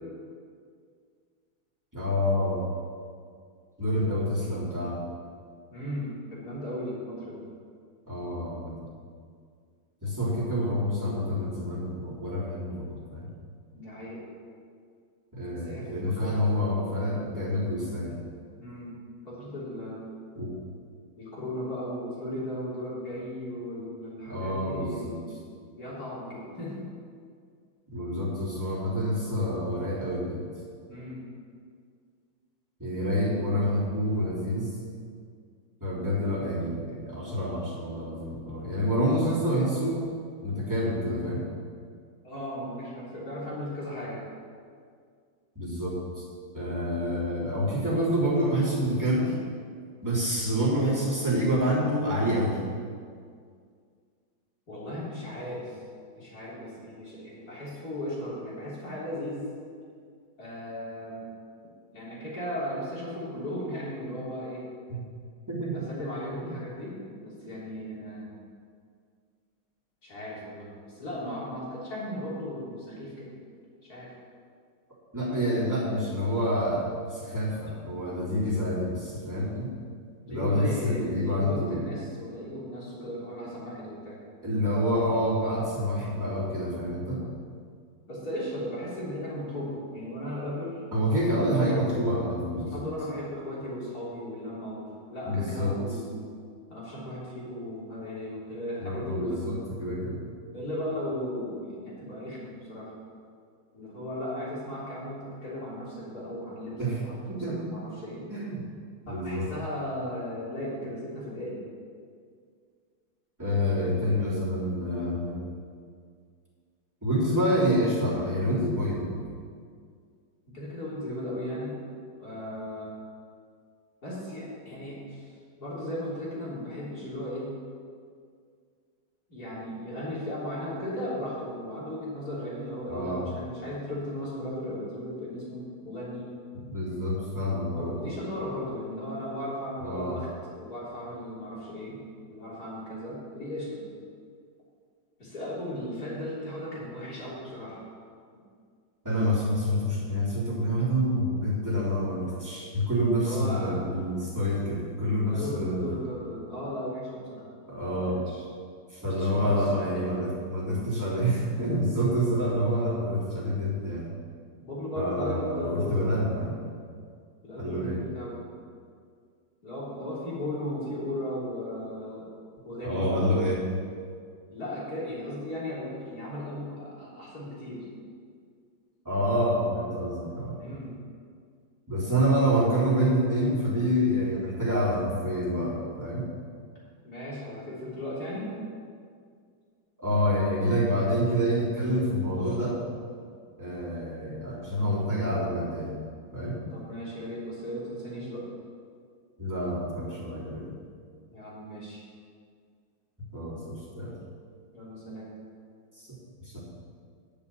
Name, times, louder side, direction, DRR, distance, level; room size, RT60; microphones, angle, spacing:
voice 1, 1.9-2.6 3.8-4.9 8.1-8.7 10.0-13.3 15.3-18.2 20.3-20.5 24.2-25.1 27.9-30.4 32.8-34.7 35.8-40.0 40.4-41.4 45.5-46.2 46.5-49.4 50.0-52.6 64.9-65.0 65.5-65.9 66.3-66.5 75.1-79.7 80.3-81.8 84.4-87.2 90.9-92.8 95.2-95.7 98.8-100.2 106.8-107.0 107.3-107.7 108.3-108.6 109.0-109.5 113.4-115.4 117.0-119.2 132.9-133.3 136.7-138.0 139.8-140.2 149.0-155.9 157.7-158.2 158.9-164.0 165.0-166.5 167.6-168.0 172.8-173.6 179.0-180.6 181.9-186.2 190.0-192.8 193.6-196.0 196.3-196.6 199.4-200.7 203.3-204.1 206.0-206.1 206.4-206.6, equal, 10° right, -8 dB, 3.4 m, -27 dB
voice 2, 5.7-7.4 13.7-14.2 15.5-15.9 16.2-16.4 18.6-18.9 19.3-20.0 21.2-25.2 25.7-26.9 30.9-31.2 42.2-44.2 54.7-55.8 56.2-59.5 60.4-61.2 61.9-64.7 65.9-68.3 70.0-73.3 73.8-74.1 80.2-84.2 88.1-90.8 92.7-96.2 96.7-99.4 100.5-102.9 103.7-108.2 109.1-111.6 120.5-121.8 122.2-122.9 124.0-125.3 125.6-127.5 129.3-136.3 137.7-142.0 142.3-143.9 145.2-147.8 153.2-153.8 155.3-157.5 157.9-158.4 159.0-159.7 159.9-160.0 164.6-166.2 167.4-168.4 169.6-172.3 172.6-173.3 174.5-177.8 180.6-180.9 187.0-188.5 196.7-198.5 201.3-202.1 204.7-205.3, left 1 dB, 45° left, -7 dB, 4.0 m, -36 dB
10.5 x 7.0 x 7.7 m, 2.1 s
omnidirectional pair, 2.3 m